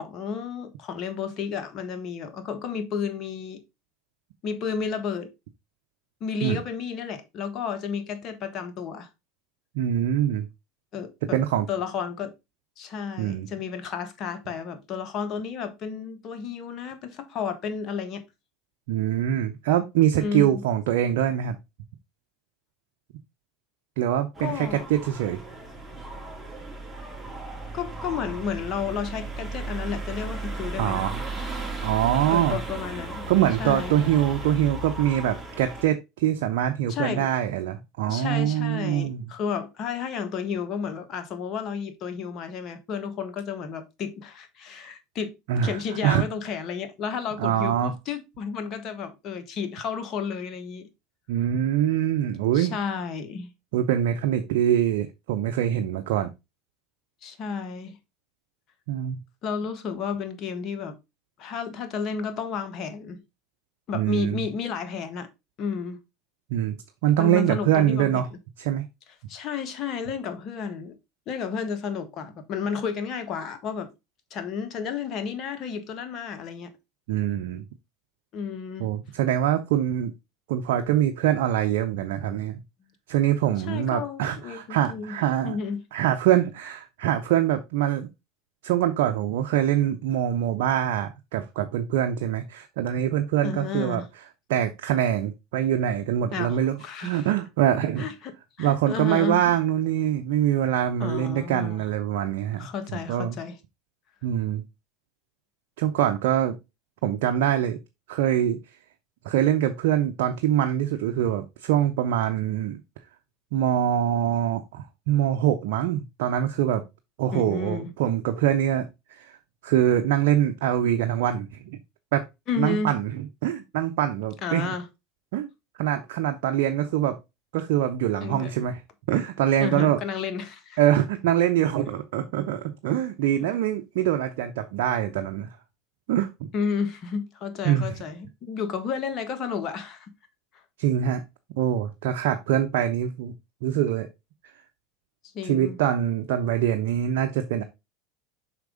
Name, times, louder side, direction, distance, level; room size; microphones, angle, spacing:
voice 1, 0.0-3.6 4.4-5.3 6.2-9.1 10.9-11.4 11.7-12.3 12.8-18.2 20.2-20.6 24.4-24.9 27.7-31.0 32.3-33.2 33.6-33.9 36.9-37.3 38.1-45.3 45.6-50.9 52.5-53.5 57.2-58.0 59.4-61.0 61.4-63.2 63.9-65.3 65.6-66.0 67.2-68.2 69.3-71.0 71.3-73.9 74.3-76.7 78.3-78.9 83.6-85.2 85.4-85.8 93.4-94.1 96.3-97.3 98.0-98.3 98.6-99.5 101.0-101.8 102.6-103.6 117.3-117.9 122.5-122.9 124.4-124.9 128.2-128.5 129.6-130.8 136.5-140.1 145.3-145.8, left 6 dB, 50° left, 1.4 m, -32 dB
voice 2, 9.7-10.5 11.3-11.7 13.2-13.5 18.9-21.6 24.0-25.4 30.8-31.2 31.8-32.6 33.3-39.3 45.5-46.2 47.4-47.9 51.3-52.7 53.7-56.3 58.9-59.2 63.9-64.4 66.5-66.8 67.0-68.3 68.6-68.9 77.1-77.6 78.8-80.1 80.5-82.6 83.1-85.6 85.9-88.1 88.6-94.0 94.5-98.1 98.6-103.4 104.2-104.6 105.8-106.5 107.0-107.8 108.1-108.6 109.2-112.8 113.5-116.8 117.2-118.9 119.2-119.4 119.6-121.8 122.1-122.2 122.6-124.7 125.3-125.5 125.8-127.2 127.5-128.8 129.1-130.0 130.8-135.5 136.1-136.3 137.6-137.9 140.8-141.2 141.6-143.3 143.6-144.1 145.4-147.6, right 11 dB, 75° right, 0.7 m, -24 dB
sound 1, 24.3-35.9, right 2 dB, 5° right, 2.6 m, -35 dB
5.9 x 4.6 x 3.8 m
hypercardioid pair, 90°, 0 cm